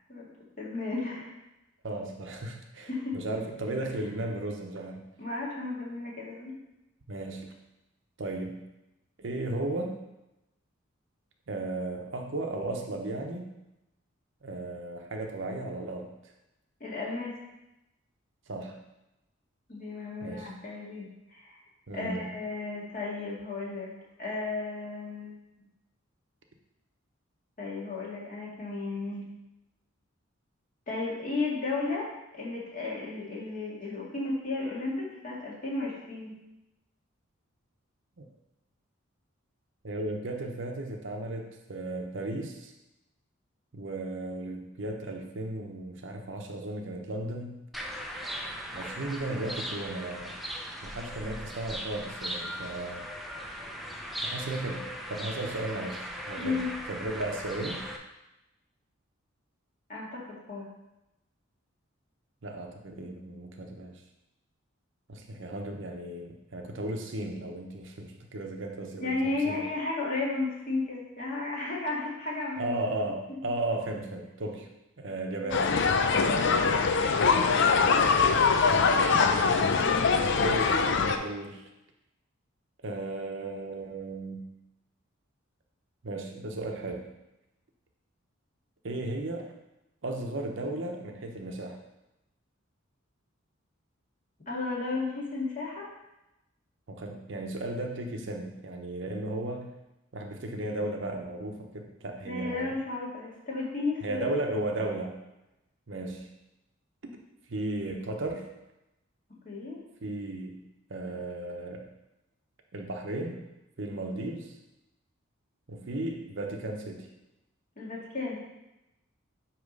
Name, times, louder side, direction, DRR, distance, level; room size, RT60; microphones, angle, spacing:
voice 1, 0.6-1.3 2.9-3.8 5.2-6.5 16.8-17.4 19.7-21.1 21.3-21.6 21.9-23.9 24.2-25.3 27.6-29.2 30.9-36.3 56.4-56.7 59.9-60.7 69.0-72.8 75.4-75.5 76.0-77.0 79.1-79.4 79.8-80.1 94.5-95.9 102.3-104.3 109.5-109.8 117.8-118.4, left 3 dB, 40° left, -4 dB, 1.8 m, -34 dB
voice 2, 1.8-5.1 7.1-7.5 8.2-8.6 9.2-10.0 11.5-13.5 14.4-16.1 18.5-18.8 20.2-20.5 21.9-22.2 39.8-42.7 43.7-47.6 48.7-50.4 50.8-53.1 54.2-57.9 62.4-64.0 65.1-69.6 72.6-74.7 75.0-75.7 77.1-77.4 77.7-78.0 80.3-81.7 82.8-84.5 86.0-87.1 88.8-89.5 90.0-91.8 96.9-99.7 100.1-102.7 104.0-105.2 105.9-106.3 107.5-108.5 110.0-111.9 112.7-113.4 113.8-114.6 115.7-117.1, right 2 dB, 60° right, 3 dB, 0.8 m, -35 dB
sound 1, 47.7-58.0, equal, ahead, 0.5 m, -38 dB
sound 2, 75.5-81.2, left 5 dB, 60° left, 0.5 m, -23 dB
8.1 x 3.0 x 5.3 m, 0.93 s
head